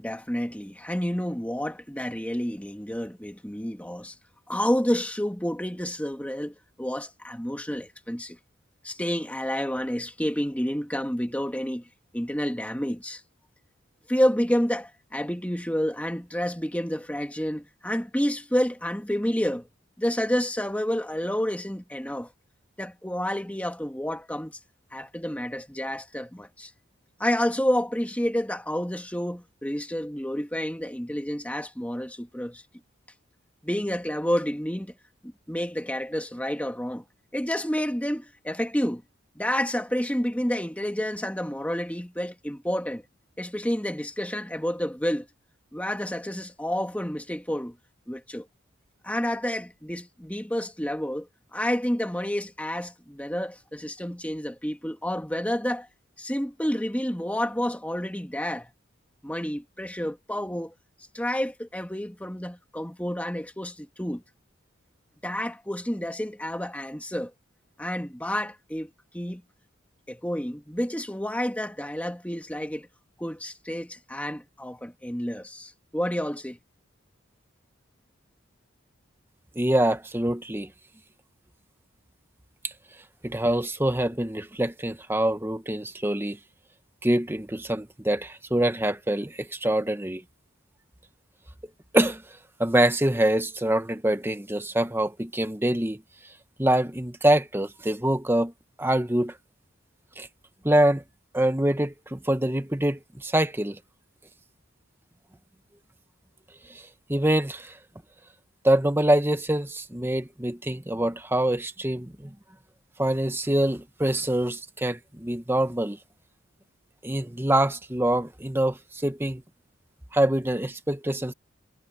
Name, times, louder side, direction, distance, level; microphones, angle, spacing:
voice 1, 0.0-4.2 4.5-8.4 8.8-11.9 12.1-13.2 14.1-19.7 20.0-22.3 22.8-24.6 24.9-26.7 27.2-32.6 33.6-34.9 35.2-37.0 37.3-39.0 39.4-43.0 43.4-45.3 45.7-47.8 48.1-48.5 49.0-55.9 56.2-58.7 59.2-60.7 61.1-64.2 65.2-67.3 67.8-69.4 70.1-72.9 73.2-76.6, equal, 5° left, 2.3 m, -29 dB
voice 2, 79.6-80.7 82.6-82.7 83.2-86.4 87.0-90.2 91.9-92.2 92.6-96.0 96.6-98.5 98.8-99.3 100.2-100.3 100.6-101.0 101.3-103.8 106.7-107.8 108.6-112.3 113.0-116.0 117.0-119.4 120.1-121.3, right 1 dB, 10° right, 1.0 m, -25 dB
head